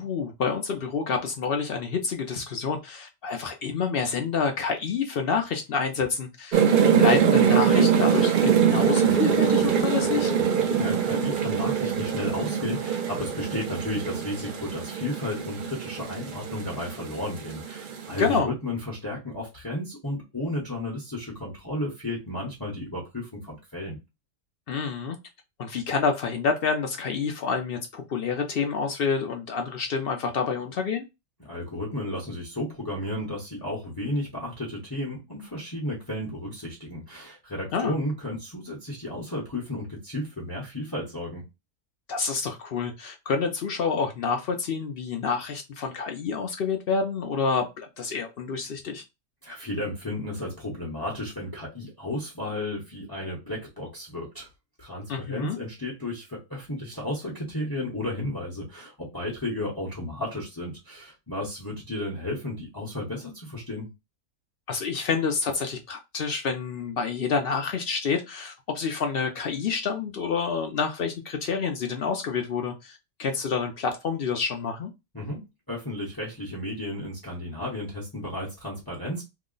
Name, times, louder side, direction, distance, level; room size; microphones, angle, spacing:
voice 1, 0.0-6.6 7.0-10.3 18.1-18.5 24.7-25.2 25.6-31.0 37.7-38.0 42.1-49.0 55.1-55.6 64.7-74.9, left 5 dB, 65° left, 0.5 m, -28 dB
sound 1, 6.5-18.4, right 7 dB, 75° right, 0.4 m, -23 dB
voice 2, 10.7-24.0 31.4-41.4 49.4-54.5 54.8-63.9 75.1-79.2, left 1 dB, 20° left, 0.8 m, -33 dB
2.9 x 2.0 x 3.7 m
omnidirectional pair, 1.5 m